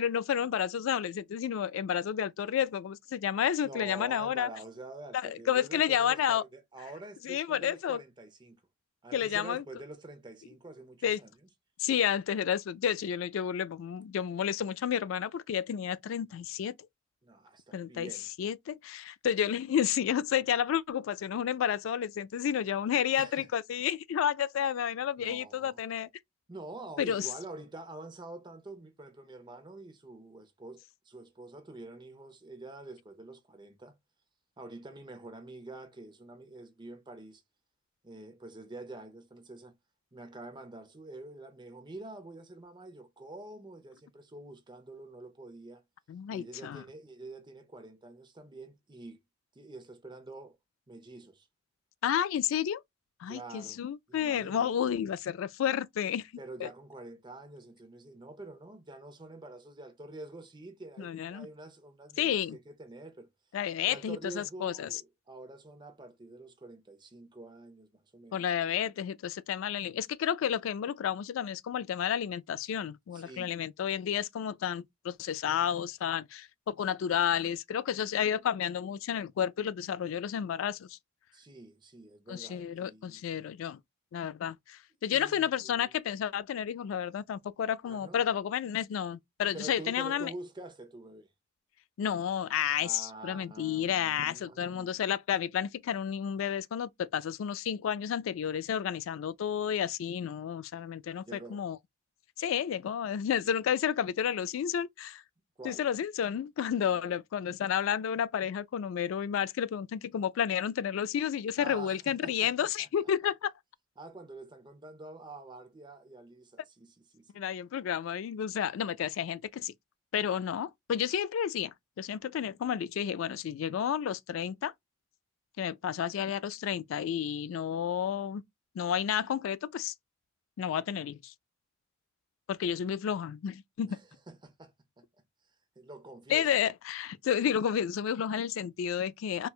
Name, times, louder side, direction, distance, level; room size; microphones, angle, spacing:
voice 1, 0.0-4.5 5.1-6.4 7.2-8.0 9.1-9.6 11.0-11.2 11.8-16.8 17.7-18.1 18.4-26.1 27.0-27.3 46.1-46.8 52.0-52.8 53.2-56.3 56.6-56.7 61.0-61.5 62.2-62.6 63.5-64.9 68.3-81.0 82.3-83.8 84.1-90.3 92.0-101.8 102.4-105.2 105.6-113.5 117.3-119.7 120.1-124.7 125.6-128.4 128.8-129.9 130.6-131.3 132.5-134.0 136.3-139.5, left 9 dB, 75° left, 0.3 m, -31 dB
voice 2, 3.6-8.6 9.0-11.3 17.2-18.3 23.2-23.5 25.2-25.9 26.5-34.0 34.6-37.4 38.0-39.7 40.1-45.8 46.3-49.2 49.5-50.6 50.9-51.5 53.3-54.9 56.4-63.3 63.9-68.5 73.1-73.6 81.3-83.2 84.9-85.9 87.9-88.2 89.5-91.3 92.8-95.0 101.2-101.6 105.6-105.9 106.9-107.0 111.6-112.9 114.0-117.4 133.9-135.1 135.8-136.6, right 2 dB, 25° right, 0.7 m, -47 dB
4.3 x 2.2 x 2.3 m
head